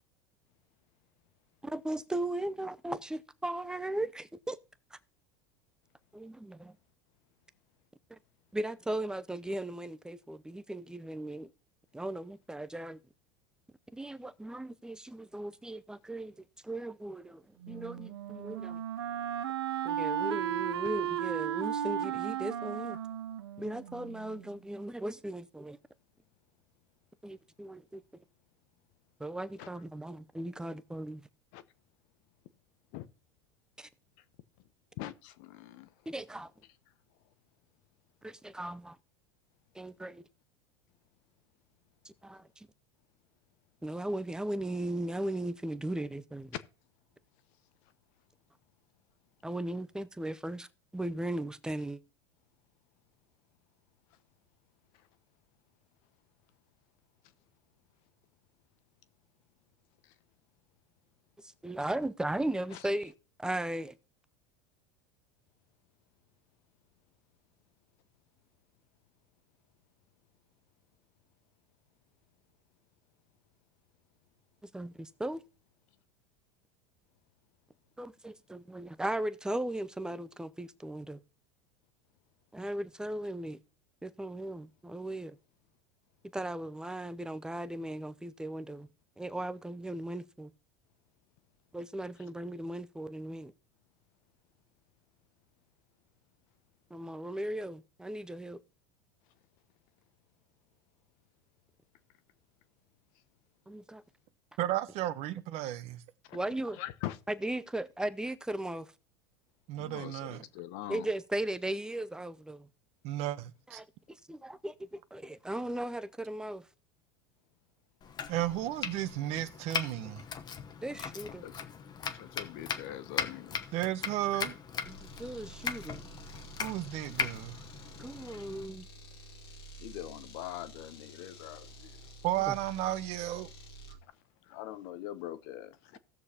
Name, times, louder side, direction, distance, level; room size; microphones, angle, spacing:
voice 1, 1.6-4.6 4.9-5.0 6.1-6.8 8.1-8.2 8.5-11.5 11.9-13.0 13.9-18.8 19.8-23.0 23.6-25.8 27.2-28.0 29.2-31.2 33.8-33.9 36.1-36.5 38.2-39.0 39.7-40.2 42.0-42.7 43.8-46.5 49.4-50.7 50.9-52.0 61.6-63.1 63.4-63.9 74.6-75.4 78.0-81.2 82.5-83.6 84.0-85.4 86.3-88.9 89.2-90.5 91.7-93.5 96.9-98.6 103.7-104.0 106.3-106.8 107.3-108.9 110.9-112.7 113.7-116.7 120.8-121.4 124.9-126.1 128.0-128.9 132.5-132.6, right 1 dB, 5° right, 0.6 m, -37 dB
Wind instrument woodwind instrument, 17.6-24.5, right 10 dB, 90° right, 0.7 m, -35 dB
voice 2, 35.0-35.9 46.5-46.6 60.0-60.1 62.7-62.9 106.2-106.4 106.7-107.2 109.8-111.1 121.4-121.6 122.1-123.6 124.3-124.4 129.8-132.1 134.0-134.1 134.4-136.0, left 13 dB, 65° left, 0.9 m, -43 dB
voice 3, 104.6-106.0 109.7-110.4 113.0-113.8 118.3-120.2 123.7-124.5 126.6-127.6 132.2-133.5, right 14 dB, 55° right, 1.0 m, -33 dB
Domestic sounds home sounds, 118.0-128.7, left 7 dB, 35° left, 1.0 m, -39 dB
sound 1, 124.8-134.0, right 1 dB, 90° left, 1.7 m, -50 dB
17.5 x 6.4 x 2.8 m
hypercardioid pair, 95°, 13 cm